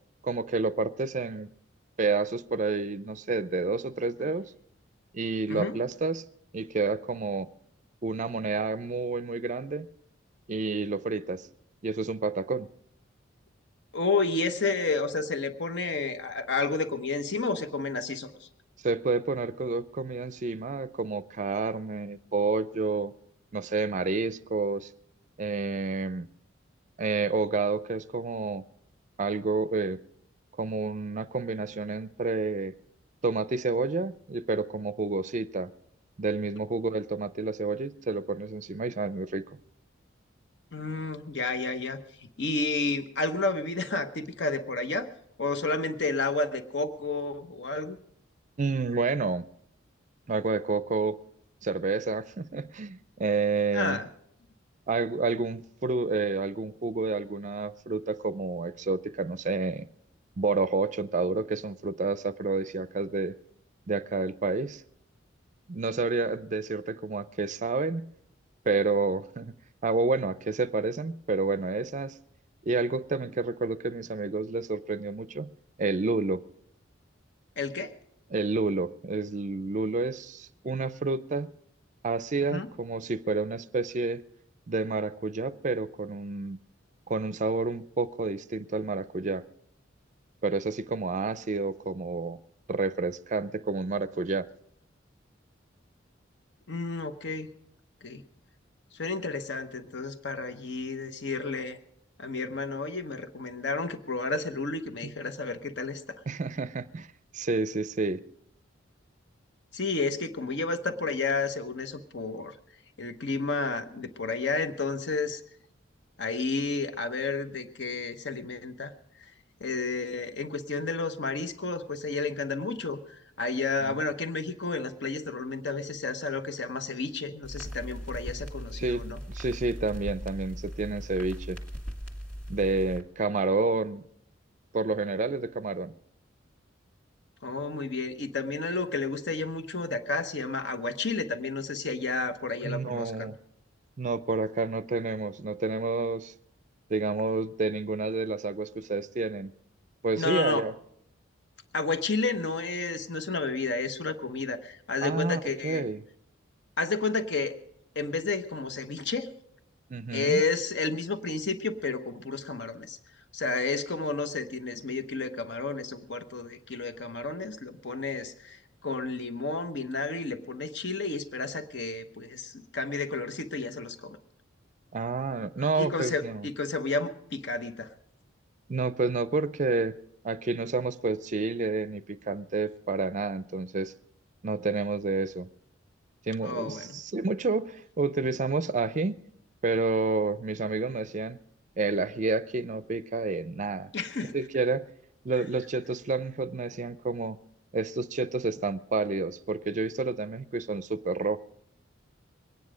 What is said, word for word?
como que lo partes en pedazos por ahí, no sé, de dos o tres dedos y lo Ujú. aplastas y queda como una moneda muy, muy grande y lo fritas. Y eso es un patacón. Oh, y ese, o sea, ¿se le pone a- algo de comida encima o se comen así solos? Se puede poner co- comida encima como carne, pollo, no sé, mariscos, em, eh, hogado que es como algo, eh, como una combinación entre tomate y cebolla, y- pero como jugosita, del mismo jugo del tomate y la cebolla, y se lo pones encima y sabe muy rico. Mm, ya, ya, ya. ¿Y alguna bebida típica de por allá? ¿O solamente el agua de coco o algo? Mm, bueno, agua de coco, cerveza, eh, Ah, al- algún, fru- eh, algún jugo de alguna fruta como exótica, no sé, borojó, chontaduro, que son frutas afrodisíacas de, de acá del país. No sabría decirte como a qué saben, pero, ah, o bueno, a qué se parecen, pero bueno, esas. Y algo también que recuerdo que a mis amigos les sorprendió mucho, el lulo. ¿el qué? El lulo. Es, lulo es una fruta ácida Ujú. como si fuera una especie de maracuyá, pero con un, con un sabor un poco distinto al maracuyá. Pero es así como ácido, como refrescante, como un maracuyá. Mm, ok, ok. Suena interesante. Entonces, para allí decirle a mi hermano, oye, me recomendaron que probaras el hulo y que me dijeras a ver qué tal está. Sí, sí, sí. Sí, es que como ella va a estar por allá, según eso, por el clima de por allá, entonces ahí a ver de qué se alimenta. Eh, en cuestión de los mariscos, pues a ella le encantan mucho. Allá, bueno, aquí en México, en las playas normalmente a veces se hace algo que se llama ceviche. No sé si también por allá se ha conocido o Sí, no. sí, sí, también, también se tiene ceviche de camarón, por lo general es de camarón. Oh, muy bien. Y también algo que le gusta a ella mucho de acá se llama aguachile. También no sé si allá por allá la conozcan. No, no, por acá no tenemos, no tenemos, digamos, de ninguna de las aguas que ustedes tienen. Pues No, sí, no, allá. no. Aguachile no es, no es una bebida, es una comida. Haz de cuenta Ah, ok. que, haz de cuenta que en vez de como ceviche, Ujú. es el mismo principio, pero con puros camarones. O sea, es como, no sé, tienes medio kilo de camarones, un cuarto de kilo de camarones, lo pones con limón, vinagre y le pones chile y esperas a que pues cambie de colorcito y ya se los comen. Ah, Y no, con, pues ce- y no. con cebolla picadita. No, pues no, porque aquí no usamos pues chile ni picante para nada, entonces no tenemos de eso. Sí, mu- Oh, bueno. sí, mucho utilizamos ají, pero mis amigos me decían, el ají de aquí no pica de nada. Ni siquiera lo- los chetos Flaming Hot me decían como, estos chetos están pálidos, porque yo he visto los de México y son súper rojos.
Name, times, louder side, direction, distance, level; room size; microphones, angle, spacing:
voice 1, 0.2-1.5 2.0-4.5 5.1-6.3 6.5-7.5 8.0-9.9 10.5-11.5 11.8-12.7 18.8-23.1 23.5-24.9 25.4-26.3 27.0-28.7 29.2-30.0 30.6-32.7 33.2-35.7 36.2-39.5 48.6-49.4 50.3-51.2 51.6-54.0 54.9-59.9 60.4-63.4 63.9-64.8 65.7-68.1 68.7-69.5 69.8-72.1 72.7-75.5 75.8-76.4 78.3-81.5 82.0-84.2 84.7-86.6 87.1-89.4 90.4-92.4 92.7-94.5 105.0-105.1 106.3-107.1 107.3-108.2 123.8-124.0 128.8-131.6 132.5-134.0 134.7-135.9 142.6-143.4 144.0-146.3 146.9-149.5 150.0-150.7 155.0-156.0 159.9-160.4 174.9-176.5 178.7-180.0 180.2-183.9 184.4-185.5 186.3-189.2 189.6-191.4 191.8-193.9 194.3-194.9 195.2-197.4 197.7-201.4, right 3 dB, 40° right, 0.5 m, -29 dB
voice 2, 13.9-18.3 40.7-42.0 42.4-45.1 45.4-48.0 53.7-54.1 77.6-77.9 82.5-82.7 96.7-97.5 98.0-98.2 98.9-101.8 102.2-106.2 109.7-112.5 113.0-115.4 116.2-118.9 119.6-123.0 123.4-129.2 137.4-143.3 150.2-150.6 151.7-155.8 156.8-157.6 157.9-159.3 160.1-163.0 163.3-174.2 175.6-177.9 186.4-187.0 193.9-194.3, left 3 dB, 60° left, 1.0 m, -31 dB
sound 1, 127.4-133.0, equal, 5° left, 1.9 m, -39 dB
23.0 x 9.6 x 5.0 m
head